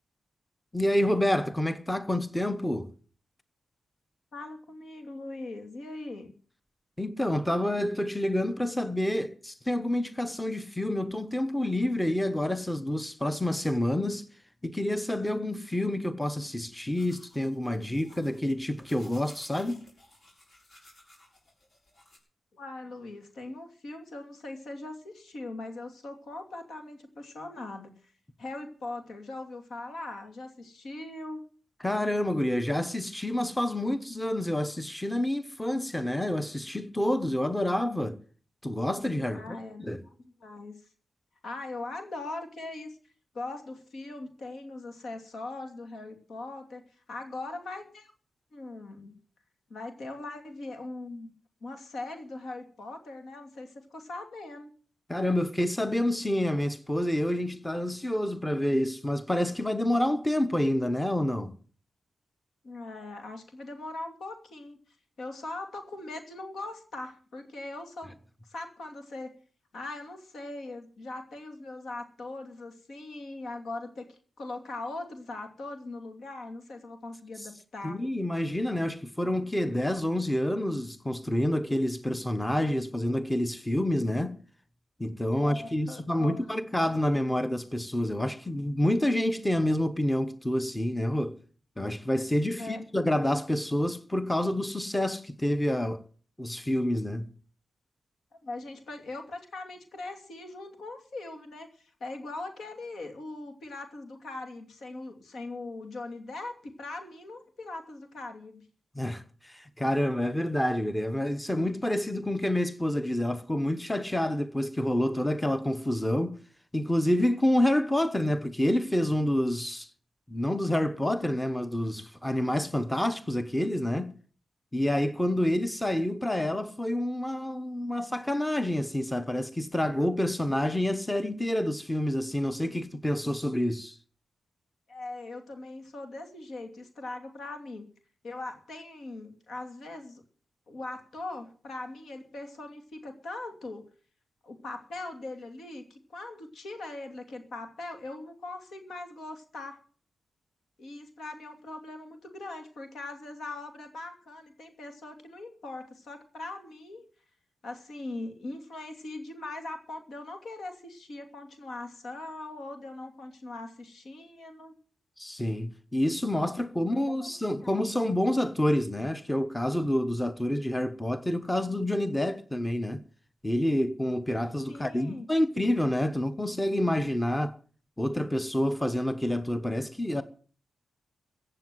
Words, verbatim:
E aí, Roberta, como é que tá? Quanto tempo? Fala comigo, Luiz. E aí? Então, tava, tô te ligando para saber se tem alguma indicação de filme. Eu tô um tempo livre aí agora, essas duas próximas semanas, e queria saber algum filme que eu possa assistir, se tu tem alguma dica daquele tipo que eu gosto, sabe? Uai, Luiz, tem um filme, eu não sei se você já assistiu, mas eu sou completamente apaixonada. Harry Potter, já ouviu falar? Já assistiu? Caramba, guria, já assisti, mas faz muitos anos. Eu assisti na minha infância, né? Eu assisti todos, eu adorava. Tu gosta de Harry Ah, é Potter? demais. Ah, eu adoro, que é isso. Gosto do filme, tem os acessórios do Harry Potter. Agora vai ter um, vai ter um live, um, uma série do Harry Potter, né? Não sei se você ficou sabendo. Caramba, eu fiquei sabendo sim, a minha esposa e eu, a gente tá ansioso para ver isso, mas parece que vai demorar um tempo ainda, né? Ou não? É, acho que vai demorar um pouquinho. Eu só tô com medo de não gostar, porque eu sou, sabe quando você, ah, eu não sei, eu já tenho os meus atores assim, agora ter que colocar outros atores no lugar, não sei se eu vou conseguir Sim, adaptar. imagina, né? Acho que foram o quê? dez, onze anos construindo aqueles personagens, fazendo aqueles filmes, né? Então, acho que É, isso foi- está muito foi- marcado na memória das pessoas. Eu acho que muita gente tem a mesma opinião que tu, assim, né, Rô? Eu acho que vai ser difícil é, agradar as pessoas por causa do sucesso que teve a, os filmes, né? A gente, pra- eu praticamente cresci junto com o filme, né? É igual aquele, o Piratas do Caribe sem o, sem o Johnny Depp, pra mim não é Piratas do Caribe. Caramba, é verdade, velho. Mas isso é muito parecido com o que a minha esposa diz. Ela ficou muito chateada depois que rolou toda aquela confusão, inclusive com o Harry Potter, né? Porque ele fez um dos, não dos Harry Potter, né? Mas dos Animais Fantásticos, aqueles, né? E aí, quando ele saiu pra ela, foi uma, uma sacanagem, assim, sabe? Parece que estragou o personagem e a série inteira dos filmes, assim. Não sei o que que tu pensou sobre isso. É, eu também sou desse jeito, estraga pra mim. Eu a- tem, às vezes, o ator, pra mim, ele personifica tanto o papel dele ali, que quando tira ele daquele papel, eu não consigo mais gostar. E isso pra mim é um problema muito grande, porque às vezes a obra é bacana e tem pessoa que não importa, só que pra mim, assim, influencia demais a ponto de eu não querer assistir a continuação ou de eu não continuar assistindo. Sim, e isso mostra É como são, como complicado. são bons atores, né? Acho que é o caso do- dos atores de Harry Potter e o caso do Johnny Depp também, né? Ele com o Piratas do Caribe foi Sim, incrível, né? Tu não consegue imaginar outra pessoa fazendo aquele ator. Parece que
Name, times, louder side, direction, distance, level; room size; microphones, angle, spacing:
voice 1, 0.7-2.9 7.0-14.3 14.6-19.9 31.8-38.2 38.6-40.0 55.1-61.5 77.8-84.4 85.0-91.4 91.8-96.0 96.4-97.3 108.9-116.4 116.7-119.9 120.3-124.1 124.7-133.9 165.2-173.0 173.4-177.6 178.0-180.2, left 1 dB, 10° left, 1.1 m, -28 dB
voice 2, 4.3-6.3 22.5-28.1 28.4-31.4 39.3-40.7 41.4-43.0 43.3-48.1 48.5-49.2 49.7-51.3 51.6-54.7 62.6-68.2 68.4-69.3 69.7-78.0 85.3-86.7 92.5-92.8 98.4-108.7 134.9-137.9 138.2-140.2 140.7-143.8 144.4-149.8 150.8-157.0 157.6-164.8 166.8-167.3 167.6-167.9 174.7-175.3, left 2 dB, 75° left, 2.7 m, -41 dB
sound 1, 16.9-22.2, left 1 dB, 60° left, 7.2 m, -57 dB
15.5 x 7.8 x 7.9 m
cardioid pair, 65°, 0 cm